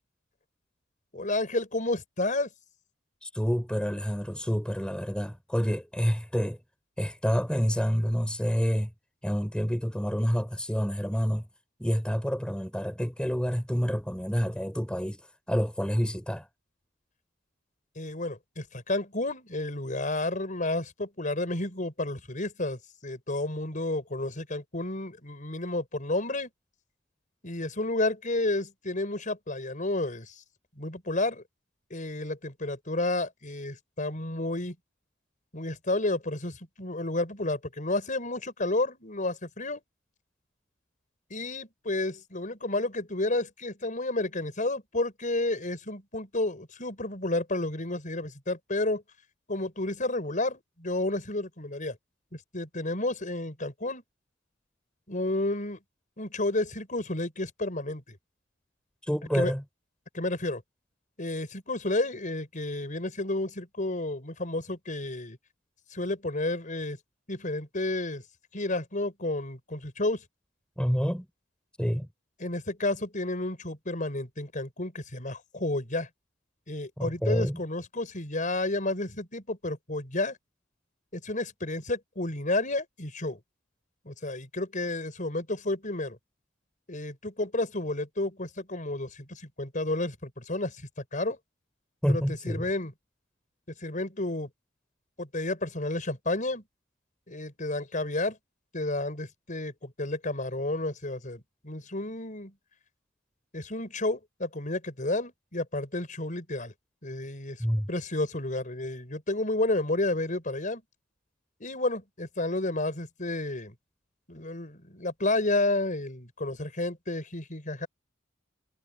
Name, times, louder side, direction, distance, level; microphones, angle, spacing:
voice 1, 1.1-2.5 18.0-26.5 27.4-30.4 30.8-31.4 31.9-34.8 35.5-39.8 41.3-49.0 49.5-52.0 52.3-54.0 55.1-55.8 56.2-58.2 59.3-59.5 60.1-60.6 61.2-65.4 65.9-67.0 67.3-68.2 68.5-70.2 72.4-76.1 76.7-80.4 81.1-83.4 84.0-86.2 86.9-91.4 92.1-92.9 93.8-94.5 95.2-96.6 97.3-98.4 98.7-102.5 103.5-106.7 107.0-110.8 111.6-113.7 114.3-117.9, left 2 dB, 40° left, 5.5 m, -31 dB
voice 2, 3.2-6.6 7.0-8.9 9.2-11.5 11.8-15.2 15.5-16.5 59.1-59.6 70.8-71.3 71.8-72.1 77.0-77.6 92.0-92.7 107.6-107.9, equal, 5° left, 4.4 m, -28 dB
head